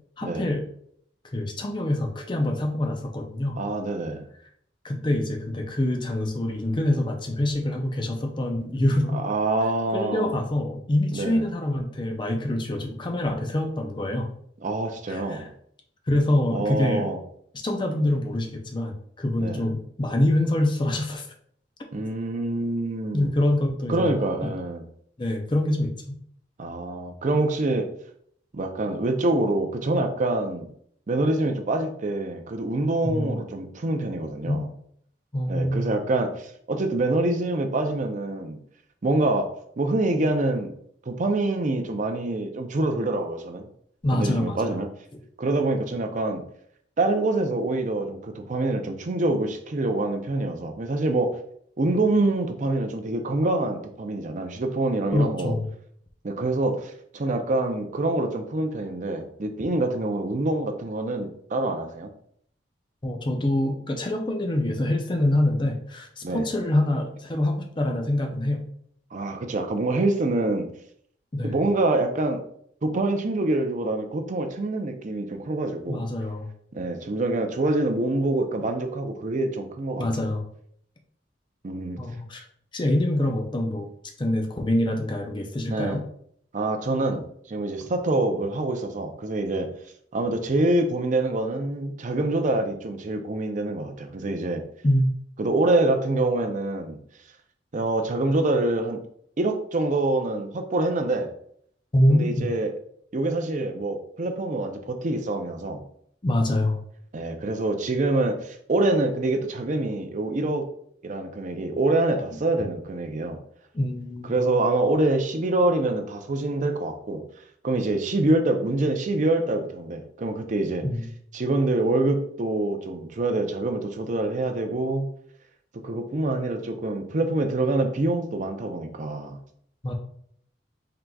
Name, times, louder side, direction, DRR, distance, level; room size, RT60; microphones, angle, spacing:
voice 1, 0.2-0.6 1.3-3.6 4.8-9.2 9.9-14.3 15.1-15.5 16.1-17.1 17.6-21.3 23.1-24.1 24.4-24.5 25.2-26.2 33.0-33.5 34.4-34.6 35.3-36.0 44.0-44.6 55.1-55.6 63.0-68.7 71.3-71.5 75.9-76.5 80.0-80.4 82.0-82.4 82.7-83.9 84.2-86.0 94.8-95.1 101.9-102.5 106.2-106.8 113.7-114.4 120.8-121.1 129.8-129.9, left 1 dB, 25° left, 3 dB, 0.5 m, -25 dB
voice 2, 3.6-4.3 9.1-10.3 11.1-11.5 14.6-15.5 16.5-17.2 19.4-19.7 21.9-23.3 23.9-24.8 26.6-27.9 28.5-30.7 31.1-34.7 35.5-38.6 39.0-40.7 41.1-43.7 44.1-44.9 45.4-46.4 47.0-51.4 51.8-55.5 56.2-62.1 66.2-66.5 69.1-70.7 71.4-72.4 72.8-76.1 76.7-80.1 81.6-82.0 85.7-86.0 86.5-89.7 90.1-94.6 95.4-97.0 97.7-99.0 99.4-101.3 102.1-102.7 103.1-105.8 107.1-110.6 111.0-113.4 114.3-117.2 117.6-120.9 121.3-125.1 125.8-129.4, right 2 dB, 45° right, 5 dB, 0.5 m, -25 dB
4.5 x 3.8 x 2.3 m, 0.66 s
head